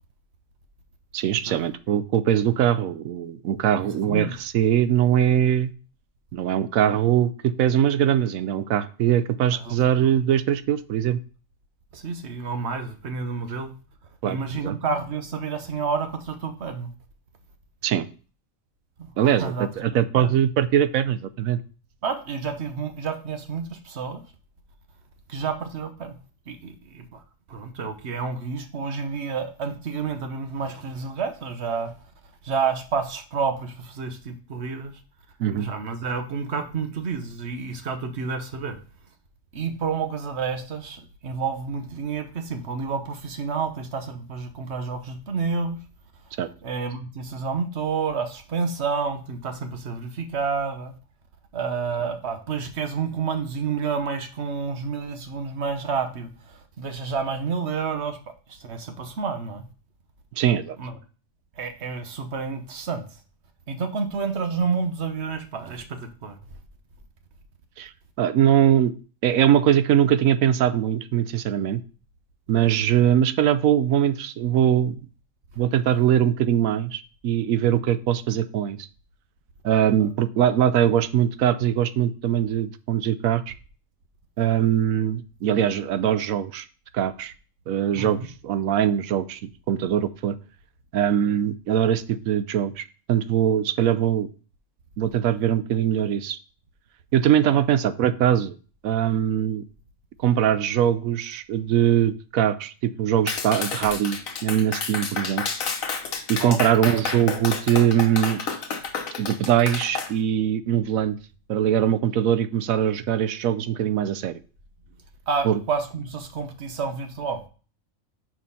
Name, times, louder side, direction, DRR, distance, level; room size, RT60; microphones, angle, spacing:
voice 1, 1.1-5.7 6.3-11.2 14.2-14.8 17.8-18.1 19.2-21.6 35.4-35.7 46.4-46.5 60.4-60.8 67.8-67.9 68.2-68.9 69.2-71.8 72.5-75.0 75.6-78.9 79.6-83.5 84.4-86.7 86.9-87.3 87.7-90.4 90.9-94.3 95.0-96.4 97.1-98.5 98.8-99.6 100.2-105.4 106.3-108.4 109.2-111.2 111.5-114.4 115.4-115.6, right 10 dB, 90° right, 13 dB, 1.0 m, -22 dB
voice 2, 3.8-4.3 9.5-10.1 11.9-13.7 14.3-16.9 19.0-20.4 22.0-24.2 25.3-26.2 26.5-27.2 27.5-31.9 32.4-34.9 35.5-38.8 39.5-45.8 46.6-50.9 51.5-58.2 58.5-59.6 60.8-61.0 61.6-63.1 63.7-66.4 87.9-88.3 97.4-97.6 106.4-106.8 115.3-117.4, right 5 dB, 55° right, 7 dB, 1.3 m, -29 dB
Clapping, 103.3-110.1, left 5 dB, 75° left, 1.4 m, -30 dB
6.1 x 4.5 x 5.5 m, 0.37 s
omnidirectional pair, 1.4 m